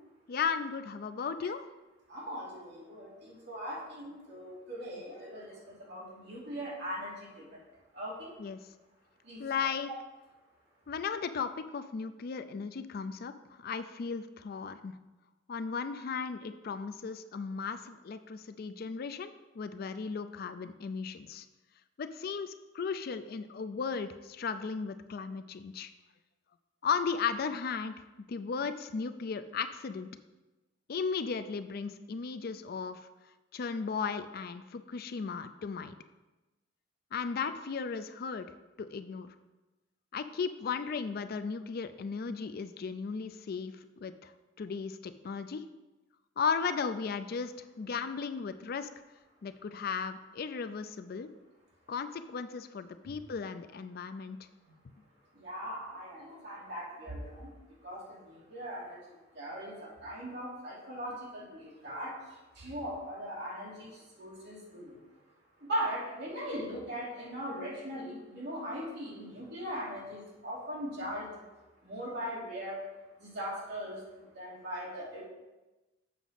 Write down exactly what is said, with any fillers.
Yeah, I'm good. How about you? I'm also doing good. Thanks for asking. So today we will discuss about nuclear energy debate. Okay, Yes. please start. Like, whenever the topic of nuclear energy comes up, I feel torn. On one hand, it promises a massive electricity generation with very low carbon emissions, which seems crucial in a world struggling with climate change. On the other hand, the words nuclear accident immediately brings images of Chernobyl and Fukushima to mind, and that fear is hard to ignore. I keep wondering whether nuclear energy is genuinely safe with today's technology or whether we are just gambling with risk that could have irreversible consequences for the people and the environment. Yeah, I understand that fear, you know, because the nuclear energy carries a kind of psychological weight that few other energy sources do. But when I look at it now rationally, you know, I feel nuclear energy is often judged more by rare disasters than by the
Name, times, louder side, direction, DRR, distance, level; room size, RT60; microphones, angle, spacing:
voice 1, 0.3-1.7 8.4-8.6 9.4-9.9 10.9-13.3 13.6-14.9 15.5-21.5 22.0-25.9 26.8-27.9 28.3-30.1 30.9-33.0 33.5-35.9 37.1-38.5 38.8-39.3 40.1-44.3 44.6-45.6 46.4-48.9 49.4-51.3 51.9-54.4, left 5 dB, 55° left, 10 dB, 0.4 m, -36 dB
voice 2, 2.1-7.6 7.9-8.3 9.2-9.4 55.3-57.5 57.8-65.0 65.6-71.4 71.8-72.8 73.2-75.2, equal, 60° right, -6 dB, 2.8 m, -40 dB
7.5 x 6.0 x 4.0 m, 1.1 s
head